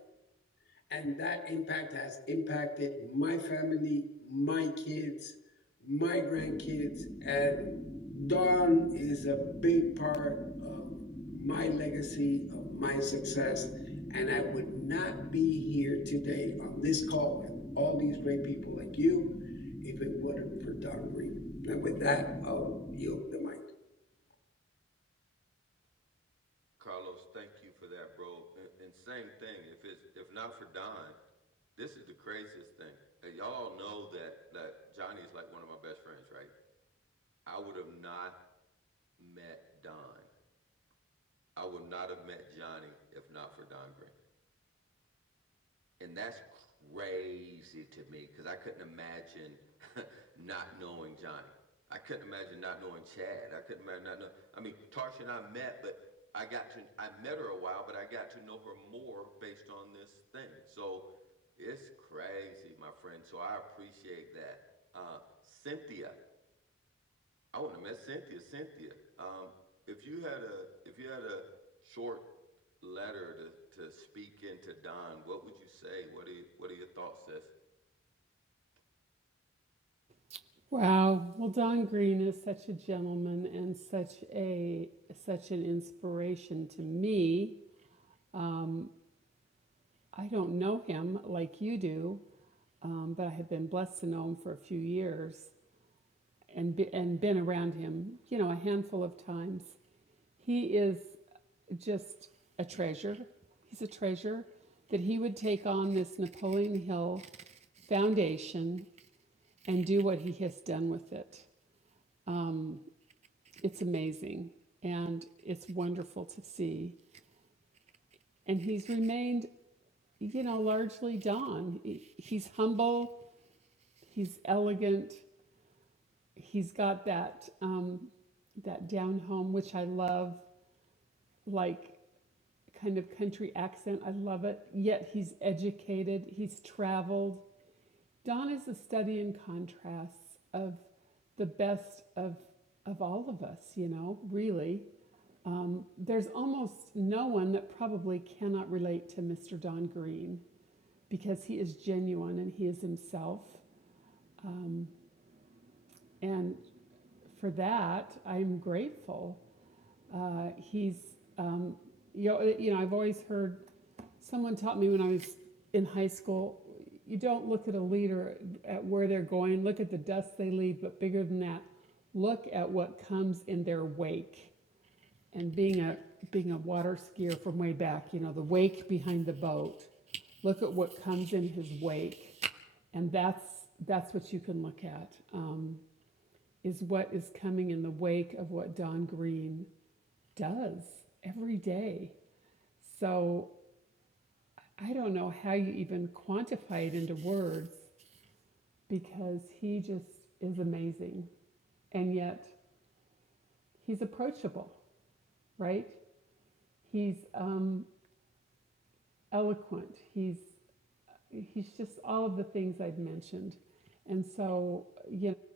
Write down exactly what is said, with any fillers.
And that impact has impacted my family, my kids, my grandkids, and Dawn is a big part of my legacy, of my success. And I would not be here today on this call with all these great people like you if it wasn't for Dawn Green. And with that, I'll yield the mic. Carlos, thank you for that, bro. And, and same thing, if it's if not for Dawn, this is the craziest thing. And y'all know that that Johnny is like one of my best friends, right? I would have not met Dawn. I would not have met Johnny if not for Dawn Green. And that's crazy to me, because I couldn't imagine not knowing Johnny. I couldn't imagine not knowing Chad. I couldn't imagine not knowing, I mean, Tarsha and I met, but I got to, I met her a while, but I got to know her more based on this thing. So it's crazy, my friend. So I appreciate that. Uh, Cynthia, I wouldn't have met Cynthia. Cynthia, um, if you had a, if you had a short letter to, to speak into Dawn, what would you say? What are you, what are your thoughts, sis? Wow. Well, Dawn Green is such a gentleman and such a such an inspiration to me. Um, I don't know him like you do, um, but I have been blessed to know him for a few years and be, and been around him, you know, a handful of times. He is just a treasure. He's a treasure that he would take on this Napoleon Hill Foundation and do what he has done with it. Um, it's amazing, and it's wonderful to see. And he's remained, you know, largely Dawn. He's humble, he's elegant, he's got that um, that down home, which I love, like kind of country accent. I love it. Yet he's educated, he's traveled. Dawn is a study in contrasts of the best of of all of us, you know, really. Um, there's almost no one that probably cannot relate to Mister Dawn Green, because he is genuine and he is himself. Um, and for that, I'm grateful. Uh, he's, um, you know, you know, I've always heard, someone taught me when I was in high school, you don't look at a leader at where they're going, look at the dust they leave, but bigger than that, look at what comes in their wake. And being a being a water skier from way back, you know, the wake behind the boat, look at what comes in his wake. And that's that's what you can look at, um, is what is coming in the wake of what Dawn Green does every day. So I don't know how you even quantify it into words, because he just is amazing. And yet he's approachable, right? He's um, eloquent. He's he's just all of the things I've mentioned. And so, you know,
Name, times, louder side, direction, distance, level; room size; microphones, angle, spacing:
voice 1, 0.9-5.3 5.8-6.9 7.2-7.8 8.1-10.9 11.2-13.7 14.1-19.2 19.8-21.3 21.6-23.6, left 1 dB, 60° left, 3.4 m, -33 dB
sound 1, 6.4-23.2, equal, 15° left, 1.1 m, -42 dB
voice 2, 26.8-31.2 31.8-36.5 37.5-38.4 39.2-40.3 41.6-44.1 46.0-51.5 51.9-56.0 56.3-61.1 61.6-64.6 64.9-66.2 67.5-69.5 69.9-71.5 71.8-72.2 72.8-77.5, right 2 dB, 90° right, 3.5 m, -45 dB
voice 3, 80.7-87.6 88.3-88.9 90.1-92.2 92.8-95.4 96.5-99.6 100.5-101.0 101.7-102.1 102.6-103.3 103.7-104.5 104.9-108.9 109.6-111.4 112.3-112.8 113.6-114.5 114.8-116.9 118.5-119.5 120.2-123.1 124.1-125.2 126.4-128.1 128.6-130.4 131.5-131.9 132.7-137.4 138.2-140.1 140.5-140.8 141.4-142.4 142.9-144.9 145.4-150.4 151.1-153.6 154.4-154.9 156.2-156.6 157.4-159.4 160.1-161.0 161.4-161.8 162.1-163.6 164.0-165.3 165.7-166.8 167.1-171.7 172.1-174.5 175.3-182.5 182.9-183.5 183.9-185.8 186.6-189.7 190.4-190.8 191.2-192.1 193.0-193.5 194.6-197.7 198.9-200.1 200.4-201.3 201.9-202.5 203.9-204.7 205.6-206.0 206.9-207.8 209.3-210.4 211.1-213.5 214.1-215.3, right 2 dB, 35° right, 0.6 m, -34 dB
29.5 x 18.0 x 5.0 m
head